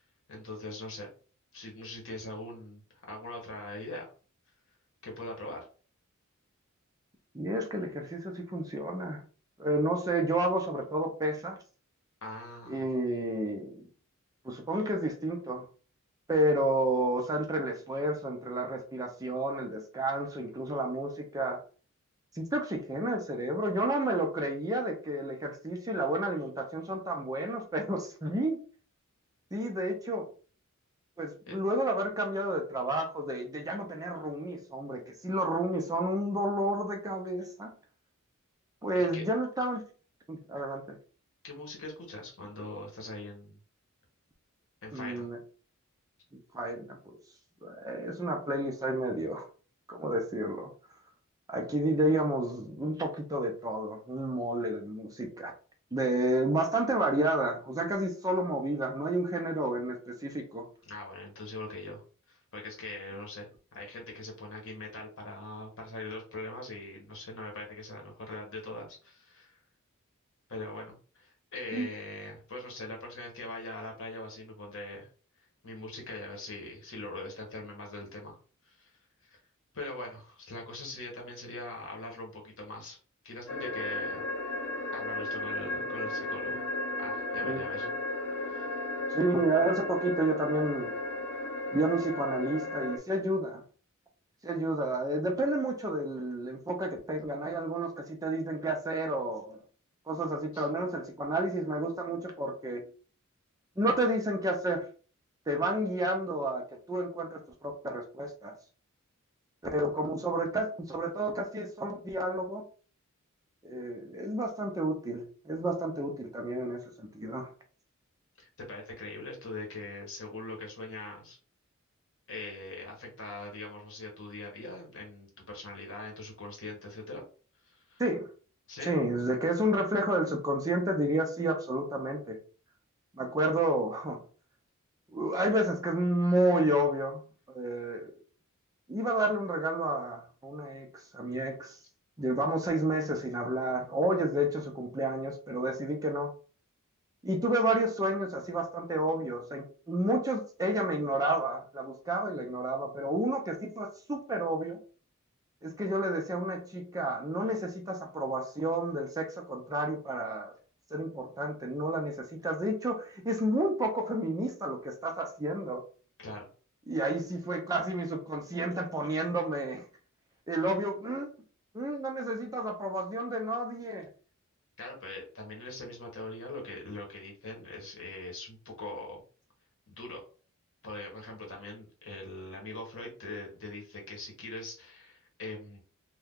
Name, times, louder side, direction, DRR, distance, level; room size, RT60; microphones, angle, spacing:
voice 1, 0.3-1.1 1.5-2.8 3.1-4.1 5.0-5.7 12.2-12.8 31.5-31.6 38.9-39.2 41.4-43.6 44.8-45.3 60.8-63.5 63.7-69.6 70.5-75.1 75.6-78.4 78.6-78.9 79.2-79.4 79.7-83.0 83.2-84.2 84.9-86.6 87.0-87.9 88.5-88.8 100.5-100.7 118.4-121.4 122.3-127.2 127.6-128.0 128.7-128.9 166.2-166.4 174.8-179.2 179.9-180.2 180.8-185.8, left 2 dB, 65° left, 1 dB, 1.2 m, -42 dB
voice 2, 7.3-9.2 9.6-11.6 12.7-13.9 14.4-15.7 16.3-21.6 22.3-28.6 29.5-30.3 31.2-37.7 38.8-39.8 40.3-41.0 44.9-45.4 46.3-47.2 47.6-49.5 49.9-50.7 51.5-55.5 55.9-60.7 71.7-71.9 87.4-87.7 89.1-90.9 91.7-93.6 94.4-99.6 100.1-102.8 103.8-104.9 105.5-108.5 109.7-112.6 113.6-117.5 128.0-128.3 128.8-132.4 133.2-134.2 135.1-138.1 138.9-140.9 141.1-141.8 142.2-146.3 147.2-154.8 155.6-160.5 160.9-165.8 166.9-169.8 170.5-171.3 171.7-174.1, right 1 dB, 15° right, 3 dB, 0.5 m, -31 dB
sound 1, 83.5-93.0, left 2 dB, 90° left, 0.6 m, -34 dB
2.7 x 2.2 x 3.6 m, 0.38 s
head